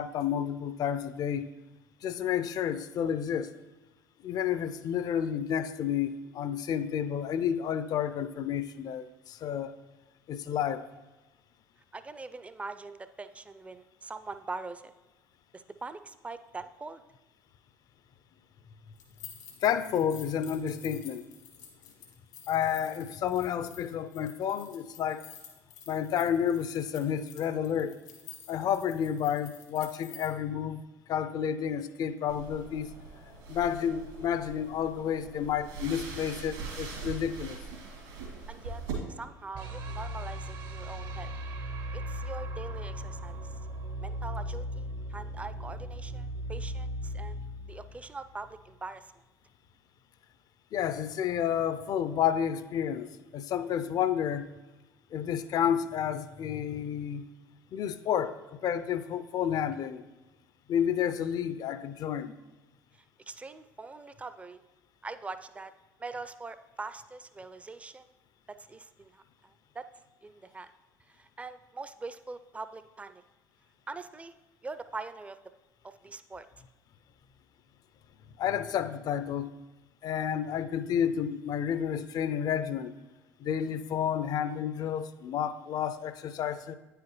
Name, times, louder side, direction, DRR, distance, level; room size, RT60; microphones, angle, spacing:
voice 1, 0.0-1.5 2.0-3.5 4.2-9.7 10.3-10.8 19.6-21.3 22.5-25.2 25.9-28.0 28.5-30.8 31.1-32.9 33.5-37.6 50.7-54.5 55.1-57.3 57.7-58.4 58.6-60.0 60.7-62.4 78.4-79.5 80.0-82.9 83.4-86.7, left 9 dB, 45° left, 13 dB, 0.4 m, -30 dB
voice 2, 11.9-14.9 15.5-17.0 38.5-38.8 39.1-41.3 41.9-43.6 44.0-47.4 47.7-49.1 63.3-64.6 65.0-65.7 66.0-68.1 68.5-69.9 70.2-70.7 71.1-73.2 73.9-74.3 74.6-75.4 75.8-76.5, right 3 dB, 15° right, 12 dB, 0.4 m, -43 dB
sound 1, 19.0-30.3, left 8 dB, 75° left, 1.2 m, -50 dB
sound 2, 32.3-38.9, right 4 dB, 75° right, 1.9 m, -42 dB
sound 3, 39.5-48.6, equal, 55° right, 0.7 m, -37 dB
9.0 x 4.9 x 3.0 m, 1.1 s
hypercardioid pair, 60°, 9 cm